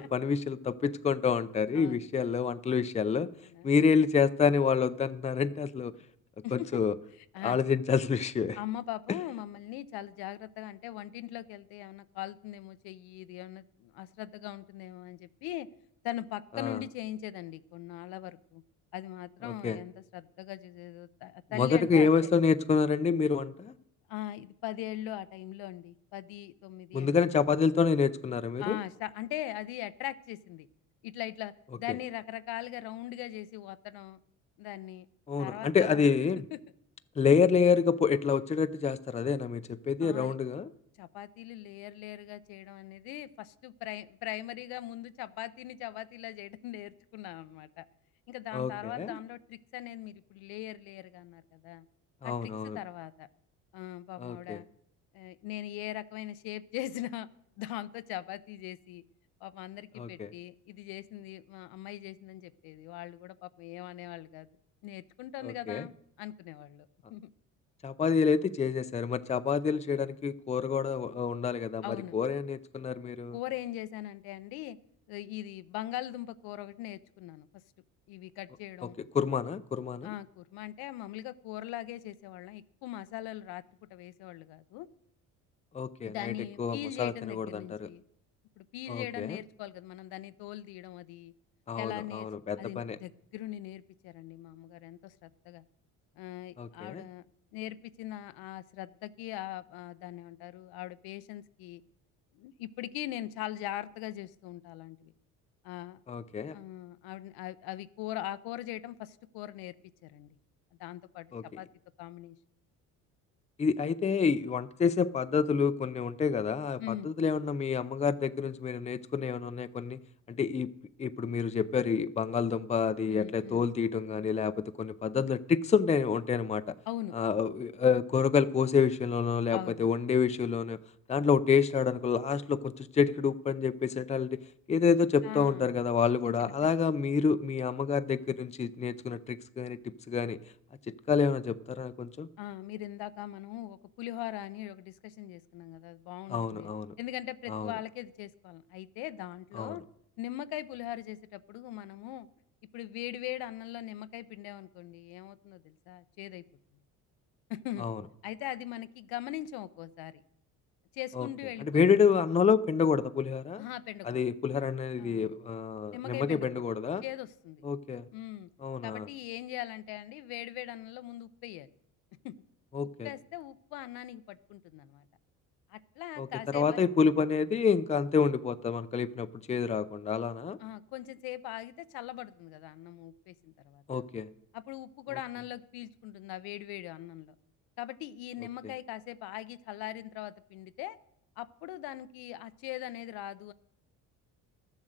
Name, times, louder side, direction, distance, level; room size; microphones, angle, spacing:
voice 1, 0.0-3.3 3.6-5.9 6.5-6.9 7.4-8.6 16.6-16.8 19.4-19.8 21.5-23.7 26.9-28.8 35.3-36.5 37.2-40.7 48.5-49.2 52.2-52.8 54.2-54.6 60.0-60.3 65.4-65.8 67.8-73.4 79.1-80.1 85.7-86.3 86.6-87.9 88.9-89.4 91.7-93.0 96.6-97.0 106.1-106.6 111.3-111.4 113.6-120.0 120.3-120.7 121.0-126.6 127.1-130.8 131.1-134.4 134.7-139.8 140.1-140.4 140.9-142.3 146.3-146.9 147.5-147.7 149.6-149.8 157.8-158.0 161.2-161.3 161.6-163.6 164.0-167.0 167.6-168.0 168.6-169.1 172.7-173.1 176.2-176.3 176.5-180.6 183.9-184.3, left 6 dB, 20° left, 0.5 m, -28 dB
voice 2, 1.7-2.1 3.4-3.7 6.4-6.8 7.3-7.6 8.6-15.7 16.0-18.6 18.9-22.3 24.1-27.3 28.6-30.7 31.0-34.2 34.6-35.1 35.4-36.0 36.5-36.6 40.0-40.4 41.0-47.9 48.3-51.9 52.2-53.3 53.7-54.7 55.1-57.3 57.6-59.0 59.4-64.5 64.8-65.9 66.2-67.3 71.8-72.2 73.3-74.8 75.1-77.5 78.1-79.0 80.0-83.6 83.9-84.9 86.1-88.0 88.6-91.3 91.8-92.3 92.6-95.6 96.2-97.3 97.5-101.8 102.3-105.1 105.6-106.0 106.5-109.7 110.0-110.4 110.8-111.7 112.0-112.4 116.8-117.1 123.1-123.7 126.9-127.1 129.5-129.9 135.2-135.8 136.2-136.3 142.4-146.7 147.0-149.8 150.2-152.3 152.7-156.4 157.5-157.9 158.2-160.2 160.9-162.0 163.6-164.2 165.0-165.3 165.9-166.7 167.0-167.6 168.1-168.5 168.8-171.7 172.2-172.3 173.0-175.0 175.7-176.9 180.6-184.0 184.5-187.3 187.8-191.0 191.4-193.5, left 14 dB, 80° left, 0.6 m, -41 dB
13.0 x 7.3 x 6.6 m
supercardioid pair, 80°, 37 cm